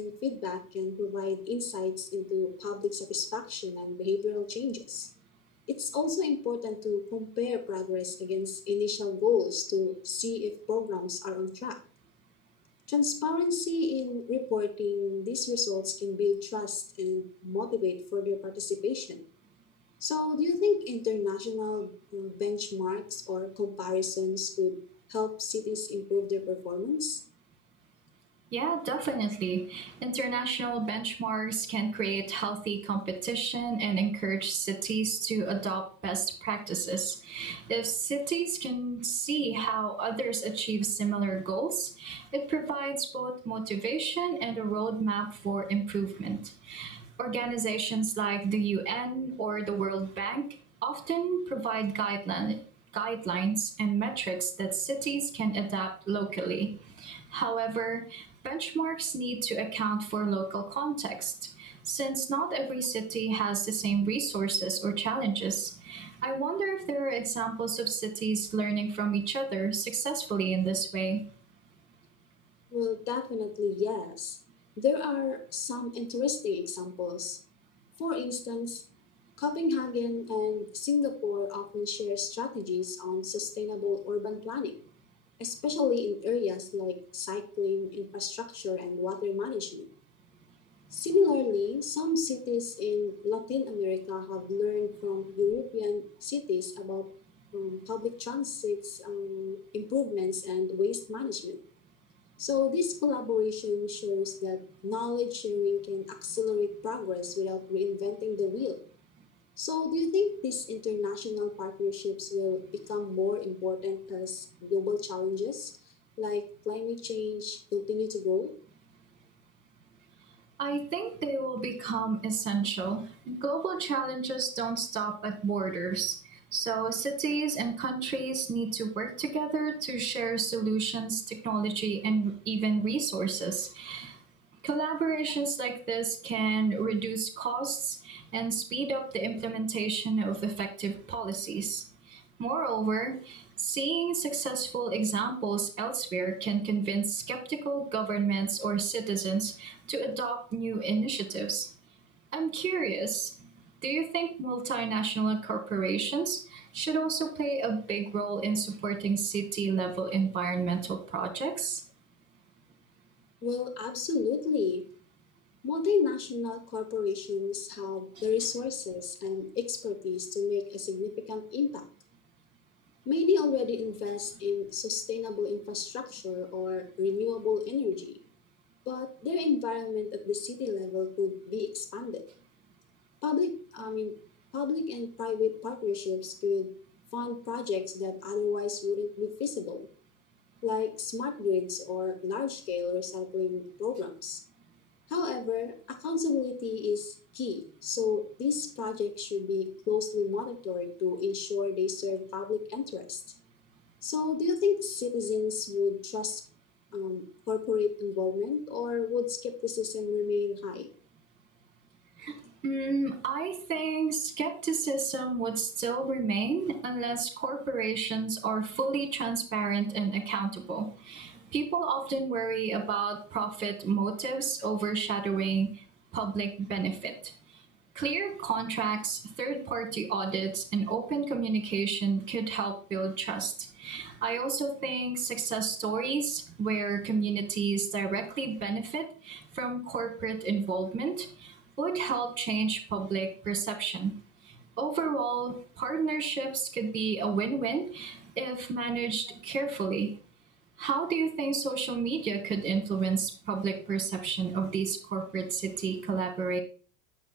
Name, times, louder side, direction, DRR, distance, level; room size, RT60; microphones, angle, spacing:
voice 1, 0.0-5.1 5.7-11.8 12.9-19.2 20.0-24.8 25.1-27.2 72.7-74.4 74.8-77.4 78.0-78.8 79.4-84.8 85.4-89.9 90.9-97.1 97.5-101.6 102.4-108.8 109.6-115.7 116.2-118.5 163.4-164.8 165.6-171.8 173.1-178.2 178.9-182.2 183.2-184.1 184.5-186.7 187.1-189.9 190.6-194.4 195.1-195.7 196.0-203.2 204.0-206.4 206.9-210.9, left 5 dB, 85° left, 6 dB, 1.3 m, -31 dB
voice 2, 28.5-46.4 46.6-50.5 50.8-52.6 52.9-61.3 61.6-71.2 120.6-126.2 126.5-134.2 134.6-141.8 142.1-151.7 152.3-153.3 153.8-161.8 168.2-168.3 212.2-212.4 212.6-225.7 226.1-227.1 227.9-233.5 233.8-244.1 244.8-250.1 250.8-256.6, right 5 dB, 20° right, 4 dB, 1.0 m, -31 dB
8.1 x 6.3 x 2.3 m, 0.40 s
hypercardioid pair, 110°, 44 cm